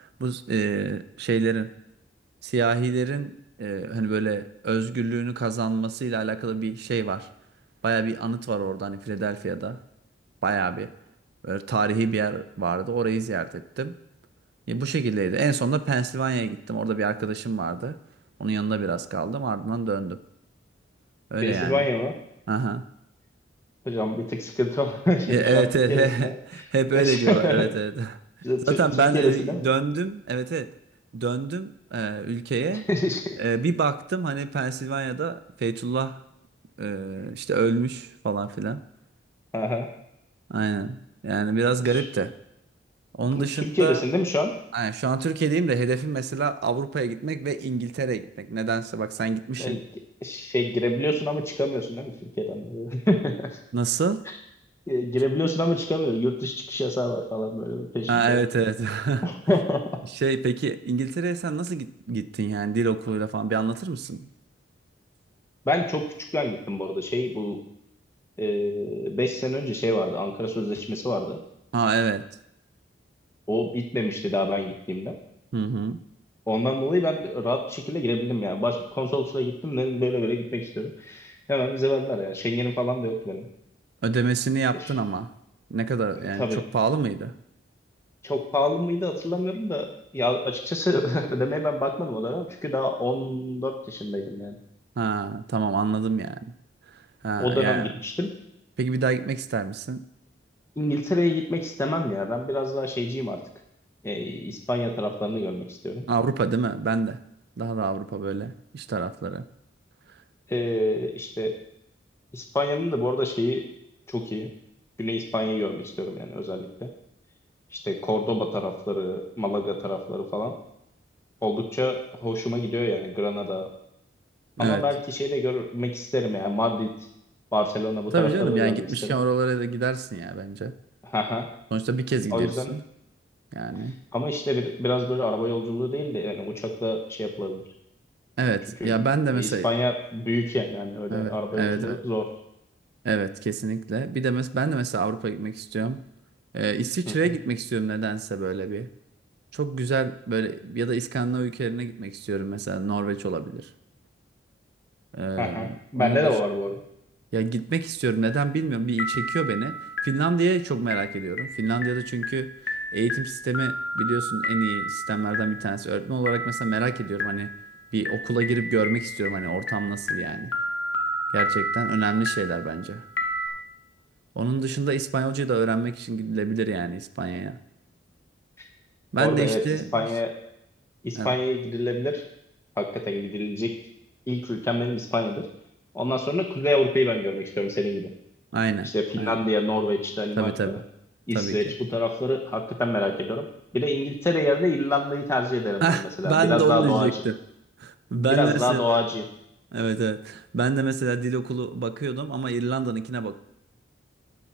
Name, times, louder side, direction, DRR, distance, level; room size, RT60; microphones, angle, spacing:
voice 1, 0.2-1.7 2.4-7.3 7.8-9.8 10.4-10.9 11.4-13.9 14.7-18.0 18.4-20.2 21.3-21.8 22.5-22.8 25.3-28.2 28.7-30.7 31.1-32.9 33.4-36.2 36.8-38.8 40.5-41.0 41.2-42.3 43.2-44.0 44.7-49.8 53.7-54.2 58.1-59.3 60.2-64.3 71.7-72.2 75.5-76.0 84.0-85.3 85.7-87.3 95.0-96.4 97.2-97.9 98.8-100.0 106.1-107.2 107.6-109.5 124.6-124.8 128.1-130.7 131.7-132.8 133.5-133.9 138.4-139.7 141.1-142.0 143.0-146.0 146.5-148.9 149.5-153.7 155.1-156.3 157.3-159.8 160.0-162.5 162.9-167.5 167.9-170.5 171.3-173.0 174.4-177.6 179.1-180.1 181.1-181.3 188.5-188.9 189.2-189.4 190.4-190.7 191.3-191.6 195.8-197.3 197.8-199.0 199.7-203.4, right 5 dB, 60° right, 14 dB, 0.4 m, -26 dB
voice 2, 21.4-22.1 23.8-26.3 26.9-27.7 28.4-29.7 32.7-33.3 39.5-39.9 41.9-42.0 43.4-44.5 49.6-49.8 50.2-53.6 54.9-58.4 59.2-60.0 65.6-67.6 68.4-71.4 73.5-75.2 76.5-83.5 84.8-84.9 86.4-86.6 88.2-94.6 97.4-98.3 100.8-103.4 104.0-106.1 110.5-111.6 112.3-113.7 114.1-114.5 115.0-116.9 117.7-120.5 121.4-123.7 124.6-126.9 127.5-129.1 131.0-131.5 132.3-132.7 134.1-137.6 138.8-138.9 139.3-142.3 147.1-147.3 155.4-156.8 179.2-179.6 179.9-180.3 181.0-182.2 182.8-183.7 184.3-185.5 185.9-188.1 188.8-190.8 191.3-193.5 193.7-197.1 198.1-199.2, left 1 dB, 15° left, 4 dB, 0.7 m, -27 dB
sound 1, 158.3-158.7 159.0-173.5, equal, 85° left, 1.1 m, -31 dB
11.0 x 4.3 x 5.9 m, 0.78 s
head